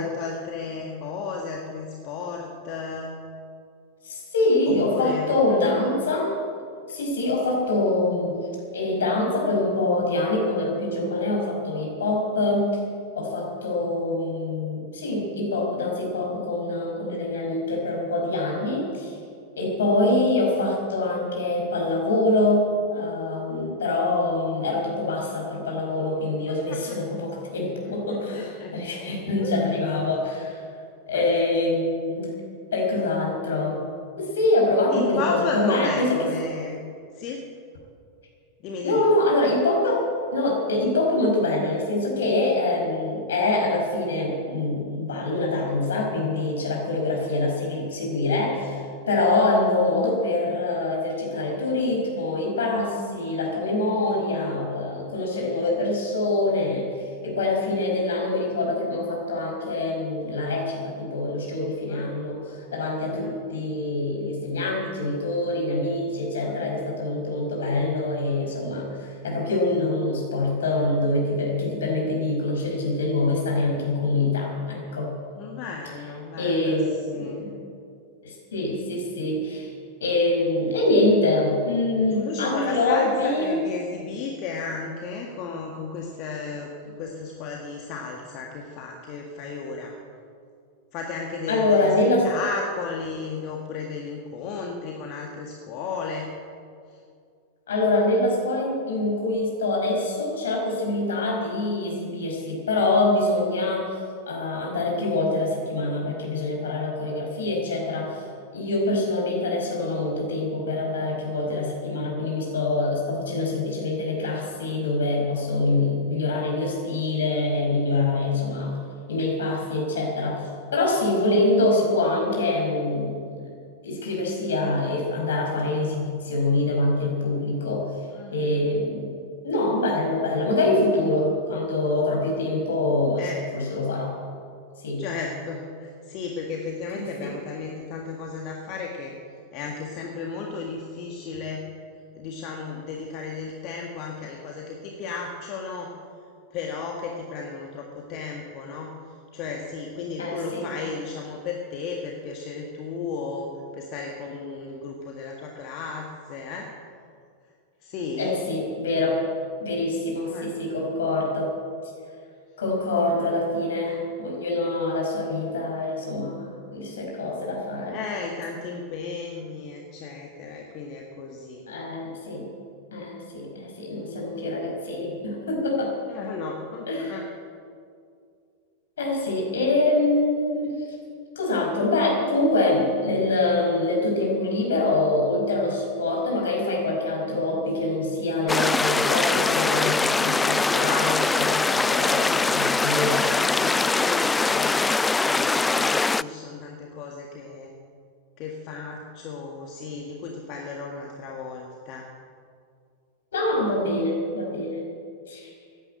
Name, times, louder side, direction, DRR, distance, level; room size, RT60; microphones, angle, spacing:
voice 1, 0.0-3.2 4.7-5.8 26.5-27.2 27.8-28.8 29.1-29.8 31.1-31.3 34.9-36.8 37.1-37.5 38.6-39.1 61.9-62.0 63.1-63.3 66.4-66.7 75.4-76.8 77.1-77.5 82.1-90.0 90.9-91.9 92.2-96.3 128.1-128.7 133.2-133.4 135.0-139.1 139.5-141.7 142.2-145.9 146.5-149.0 149.3-156.7 157.8-158.4 160.2-160.5 163.1-163.2 165.2-165.4 167.9-171.6 176.1-177.2 193.6-197.7 198.4-202.1, left 5 dB, 40° left, 0 dB, 1.8 m, -34 dB
voice 2, 4.0-6.3 6.9-8.4 8.7-12.8 13.2-19.1 19.6-30.6 31.1-32.3 32.7-33.8 34.2-36.3 38.8-56.9 57.2-75.2 76.4-77.5 78.2-79.7 80.0-83.6 91.5-92.3 97.7-104.0 104.3-108.2 108.5-118.8 119.1-123.3 123.8-127.9 128.3-129.1 129.4-133.3 133.5-134.2 134.8-135.0 136.9-137.3 150.2-150.7 158.2-159.2 159.6-161.5 162.6-168.0 171.7-172.5 172.9-176.0 176.9-177.1 179.0-180.9 181.3-193.8 203.3-204.8 205.3-205.5, left 2 dB, 65° left, 0 dB, 5.1 m, -25 dB
sound 1, 188.5-196.2, left 3 dB, 10° left, 0.3 m, -22 dB
16.0 x 10.0 x 9.0 m, 2.3 s
figure-of-eight pair, 90°, 0 cm